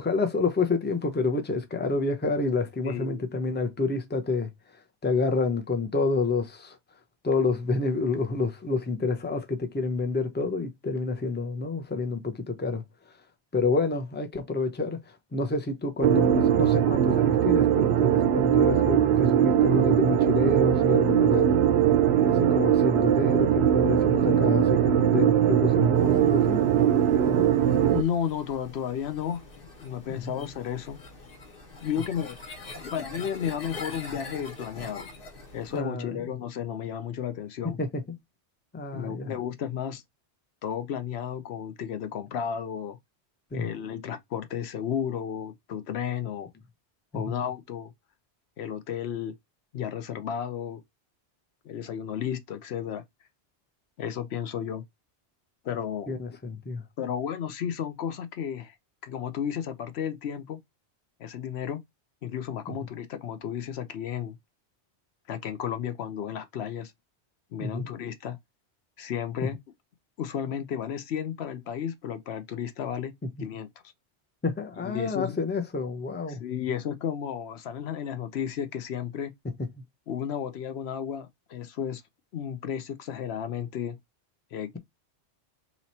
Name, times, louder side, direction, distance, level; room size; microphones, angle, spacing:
voice 1, 0.0-4.5 5.0-6.8 7.2-12.8 13.5-21.5 22.2-26.6 27.3-27.5 30.1-30.3 35.7-36.1 37.8-38.0 38.7-39.3 43.5-43.7 47.1-47.4 56.1-56.8 62.7-62.8 67.6-67.9 73.2-73.3 74.4-76.4, left 3 dB, 15° left, 0.4 m, -28 dB
voice 2, 2.8-3.2 27.9-29.4 29.8-31.0 31.8-32.4 32.9-35.1 35.5-37.8 38.9-40.0 40.6-43.0 43.5-46.5 47.1-47.9 48.6-49.3 49.7-50.8 51.6-53.0 54.0-54.8 55.6-56.1 57.0-58.8 59.0-60.6 61.2-61.8 62.2-64.4 65.3-66.9 67.5-68.4 69.0-69.6 70.2-73.1 73.4-73.7 74.8-75.4 76.3-79.3 80.1-82.0 82.3-84.0 84.5-84.8, left 8 dB, 70° left, 0.9 m, -33 dB
sound 1, 16.0-28.0, right 10 dB, 70° right, 0.8 m, -21 dB
sound 2, 25.9-35.8, left 3 dB, 50° left, 1.3 m, -44 dB
3.0 x 2.9 x 4.1 m
omnidirectional pair, 1.2 m